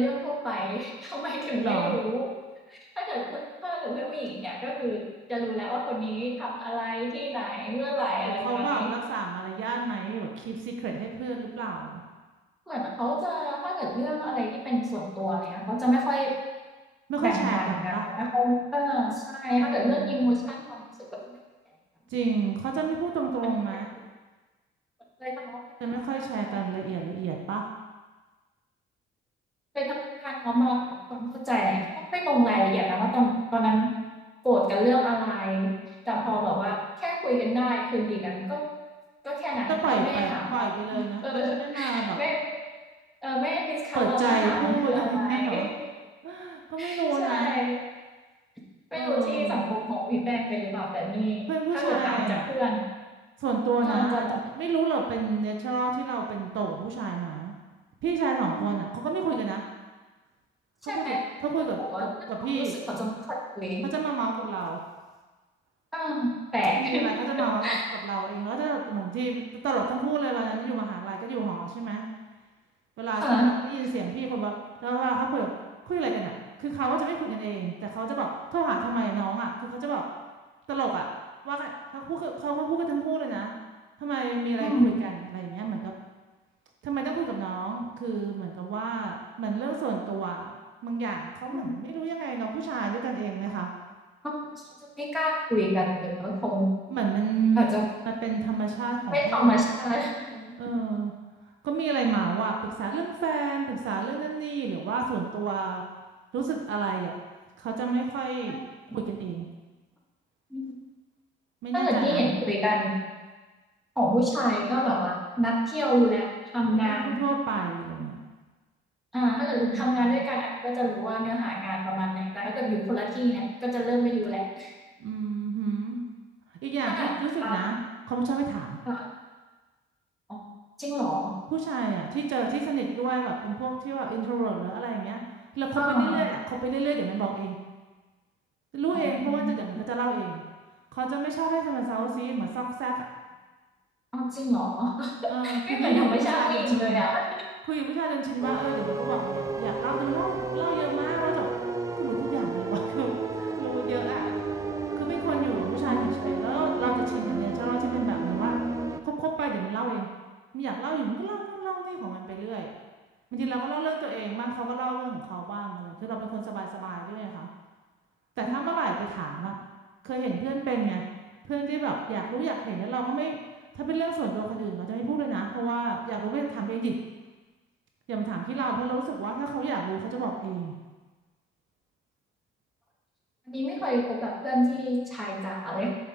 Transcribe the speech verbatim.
เรื่องทั่วไปทำไมถึงไม่รู้ถ้าเกิดถ้าเกิดเพื่อนผู้หญิงเนี่ยก็คือจะรู้แล้วว่าคนนี้ทำอะไรที่ไหนเมื่อไหร่อะไรเขาแบบรักษามารยาทไหมหรือคีปซีเครตให้เพื่อนหรือเปล่าเหมือนเขาจะถ้าเกิดเรื่องอะไรที่เป็นส่วนตัวอะไรเนี่ยเขาจะไม่ค่อยไม่ค่อยแชร์กันนะไม่ค่อยเออใช่ถ้าเกิดเรื่องอิโมชั่นความรู้สึกแบบจริงเขาจะไม่พูดตรงๆไหมเลยทำให้จะไม่ค่อยแชร์กันละเอียดละเอียดปะไปทำการเขามาความเข้าใจไม่ลงรายละเอียดนะว่าตอนตอนนั้นโกรธกันเรื่องอะไรแต่พอแบบว่าแค่คุยกันได้คืนดีกันก็ก็แค่นั้นก็ปล่อยไปปล่อยไปเลยนะเออไม่มาแบบไม่เออไม่ได้ดิสคัสเปิดใจพูดอะไรก็ไม่รู้นะไม่รู้ที่สังคมของพี่แป้งเป็นหรือเปล่าแต่นี่เพื่อนผู้ชายจากเพื่อนส่วนตัวนะไม่รู้เราเป็นเนเชอรัลที่เราเป็นโตผู้ชายมาพี่ชายสองคนอ่ะเขาก็ไม่คุยกันนะใช่ไหมเขาคุยกับกับพี่เขาจะเขาจะมาเมาส์กับเราแต่ใช่ไหมเขาจะมาเมาส์กับเราเองแล้วจะเหมือนที่ตลกทั้งคู่เลยวันนั้นอยู่มหาลัยก็อยู่หอใช่ไหมเวลาได้ยินเสียงพี่คนแบบแล้วว่าเขาคุยคุยอะไรกันอ่ะคือเขาก็จะไม่คุยกันเองแต่เขาจะบอกโทรหาทำไมน้องอ่ะคือเขาจะบอกตลกอ่ะว่าเขาพูดเขาพูดกันทั้งคู่เลยนะทำไมมีอะไรคุยกันอะไรเงี้ยเหมือนกับทำไมต้องคุยกับน้องคือเหมือนกับว่าเหมือนเรื่องส่วนตัวบางอย่างเขาเหมือนไม่รู้ยังไงน้องผู้ชายด้วยกันเองไหมคะเขาจะไม่กล้าคุยกันหรือว่าคงเหมือนมันอาจจะมันเป็นธรรมชาติของไม่ธรรมชาติเออก็มีอะไรมาว่าปรึกษาเรื่องแฟนปรึกษาเรื่องนั่นนี่หรือว่าส่วนตัวรู้สึกอะไรอ่ะเขาจะไม่ค่อยคุยกันเองถ้าเกิดที่เห็นคุยกันของผู้ชายก็แบบว่านัดเที่ยวแหละทำงานทั่วไปอ่าถ้าเกิดทำงานด้วยกันก็จะรู้ว่าเนื้อหางานประมาณไหนแต่ถ้าเกิดอยู่คนละที่เนี่ยก็จะเริ่มไม่รู้แหละอืมอีกอย่างรู้สึกนะเขาไม่ชอบไปถามอ๋อจริงหรอผู้ชายอ่ะที่เจอที่สนิทด้วยแบบเป็นพวกที่ว่า introvert หรืออะไรอย่างเงี้ยเราเขาไปเรื่อยๆเขาไปเรื่อยๆเดี๋ยวมันบอกเองรู้เองเพราะว่าจะเดี๋ยวมันจะเล่าเองเขาจะไม่ชอบให้ทำเป็นเซาซีเหมือนซอกแซกอ๋อจริงเหรอไม่เหมือนธรรมชาติจริงเลยอ่ะคุยกับผู้ชายจนชินว่าเออเดี๋ยวก็บอกอยากเล่าจนเล่าเล่าเยอะมากแล้วจะรู้ทุกอย่างเลยว่าคือรู้เยอะอ่ะคือไม่ควรอยู่ผู้ชายเฉยๆแล้วเราจะชินกับเนี่ยเจ้าเราจะเป็นแบบนี้ว่าคบๆไปเดี๋ยวมันเล่าเองมันอยากเล่าอยู่มันก็เล่าเล่านี่ของมันไปเรื่อยบางทีเราก็เล่าเรื่องตัวเองบ้างเขาก็เล่าเรื่องของเขาบ้างเลยคือเราเป็นคนสบายๆด้วยค่ะแต่ถ้าเมื่อไหร่ไปถามอ่ะเคยเห็นเพื่อนเป็นไงเพื่อนที่แบบอยากรู้อยากเห็นแล้วเราก็ไม่ถ้าเป็นเรื่องส่วนตัวคนอื่นเราจะไม่พูดเลยนะเพราะว่าอยากรู้ก็ถามเองดิอย่ามาถามที่เราเพราะเรารู้สึกว่าถ้าเขาอยากรู้เขาจะบอกเองอันนี้ไม่เคยพบกับเพื่อนที่ชายจ๋าเลย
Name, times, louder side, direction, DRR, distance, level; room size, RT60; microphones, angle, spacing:
voice 1, 0.0-2.3 2.7-8.9 12.7-16.4 17.2-21.2 23.4-23.5 25.2-25.6 26.1-26.7 29.7-30.8 31.1-33.9 34.4-35.7 36.1-38.7 39.2-42.6 43.2-45.6 46.8-47.8 48.9-51.5 51.7-52.9 53.8-54.4 58.4-58.7 60.9-61.2 61.8-62.1 62.5-63.9 65.9-67.0 67.4-67.8 73.2-73.5 84.6-85.0 91.5-91.7 94.2-94.4 94.8-96.7 97.6-97.9 99.1-100.5 108.5-108.6 110.5-110.8 111.7-112.9 114.0-117.2 119.1-124.7 126.9-127.1 127.4-127.6 128.9-129.1 130.3-130.5 130.8-131.3 135.8-136.3 138.9-139.5 144.1-147.4 155.9-156.1 183.5-185.9, equal, ahead, -4 dB, 1.9 m, -28 dB
voice 2, 1.5-2.0 8.2-12.0 17.1-18.1 19.6-20.4 22.1-23.9 25.8-27.7 39.7-42.2 43.9-45.7 46.2-47.6 48.9-49.7 51.5-52.5 53.4-57.5 58.0-59.6 60.8-62.7 63.8-64.8 66.8-67.8 68.0-72.0 73.0-74.5 74.8-75.5 75.9-76.3 76.6-80.0 80.7-81.1 81.4-83.5 84.0-85.9 86.8-93.7 96.9-97.7 98.0-99.5 100.6-101.1 101.6-105.8 106.3-107.2 107.6-108.6 108.9-109.5 111.6-112.2 116.7-118.2 119.6-120.2 125.0-126.0 126.6-127.8 128.1-128.8 131.5-135.2 135.5-137.6 138.7-140.4 140.9-142.9 145.3-147.0 147.7-151.5 152.0-154.3 155.0-158.6 159.0-160.1 160.5-162.7 163.3-167.5 168.4-169.6 170.0-171.0 171.4-173.4 173.7-177.0 178.1-180.7, right 5 dB, 70° right, 2 dB, 0.9 m, -30 dB
sound 1, 148.4-159.0, right 3 dB, 15° right, 0.4 m, -31 dB
7.0 x 5.9 x 3.6 m, 1.2 s
cardioid pair, 90°, 20 cm